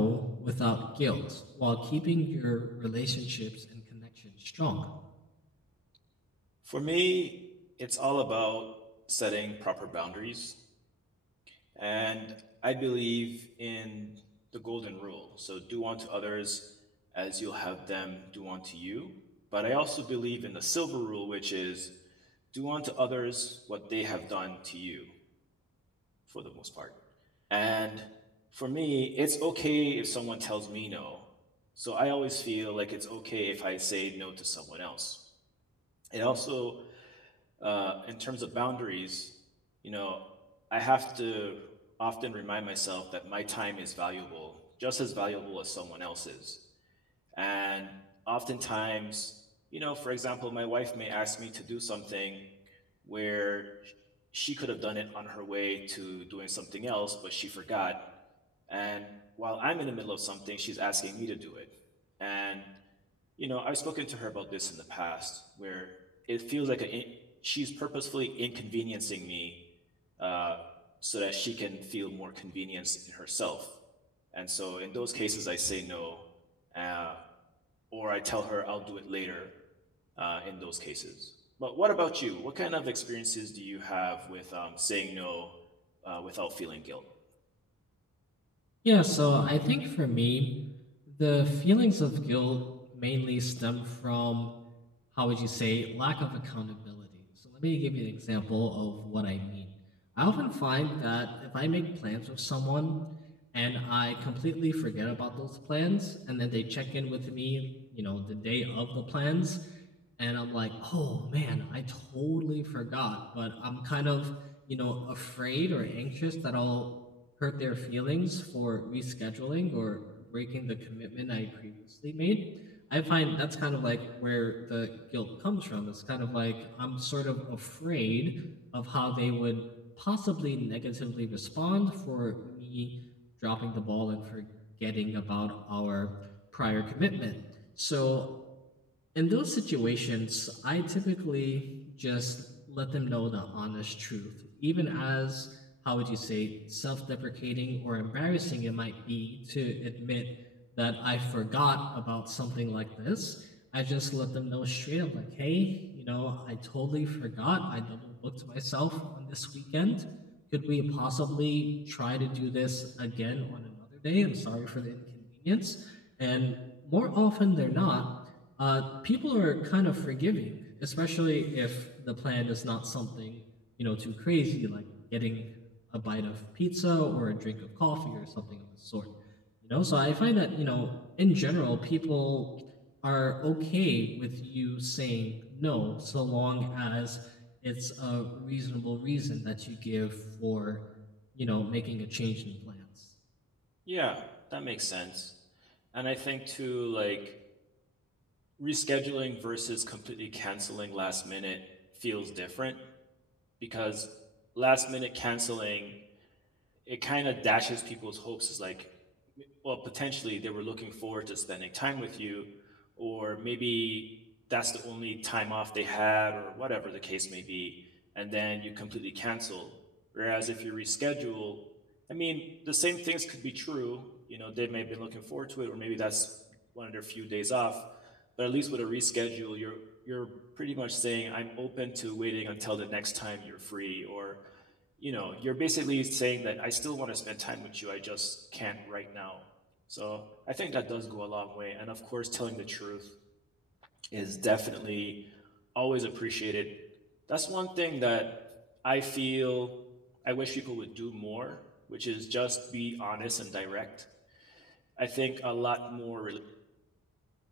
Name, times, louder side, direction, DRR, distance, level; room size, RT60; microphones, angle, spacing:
voice 1, 0.0-4.9 88.8-90.5 91.1-92.6 92.9-94.5 95.2-99.7 100.2-102.9 103.5-107.6 107.9-109.8 110.2-114.3 114.7-116.9 117.4-120.0 120.3-122.4 122.9-128.3 128.7-129.6 130.0-132.9 133.4-134.5 134.8-136.1 136.5-137.3 137.8-138.3 139.1-141.6 142.0-144.3 144.6-145.5 145.8-150.2 150.8-160.0 160.5-166.6 166.8-168.1 168.6-173.4 173.8-174.8 175.1-175.4 175.9-179.1 179.7-180.9 181.2-182.5 183.0-187.3 187.6-190.8 191.4-193.1, left 1 dB, 40° left, -1 dB, 2.3 m, -31 dB
voice 2, 6.6-7.3 7.8-8.6 9.1-10.5 11.5-12.3 12.6-14.1 14.5-16.7 17.1-19.1 19.5-21.9 22.5-25.1 26.3-26.9 27.5-28.1 28.5-31.2 31.8-35.2 36.1-37.3 37.6-39.3 39.8-40.2 40.7-41.7 42.0-46.6 47.3-47.9 48.3-49.4 49.7-52.4 52.7-52.8 53.1-53.9 54.3-58.0 58.7-59.1 59.4-61.6 62.2-62.6 63.4-65.9 66.3-67.1 67.4-69.5 70.2-70.6 71.0-73.7 74.3-76.2 76.7-77.2 77.9-79.5 80.2-81.3 81.6-85.5 86.0-87.0 193.9-194.2 194.5-195.3 195.6-197.3 198.6-201.6 201.9-202.8 203.7-204.1 204.6-205.9 206.9-208.9 209.6-214.0 214.5-217.7 218.1-219.7 220.1-221.6 222.1-226.3 226.7-229.8 230.1-230.3 230.6-234.7 235.0-239.4 239.9-243.1 244.1-245.4 245.7-246.7 247.3-248.3 248.8-249.7 250.2-251.6 251.9-253.9 254.4-256.4, right 1 dB, 15° right, 0 dB, 1.6 m, -34 dB
22.0 x 18.0 x 8.1 m, 1.0 s
wide cardioid pair, 95°, 34 cm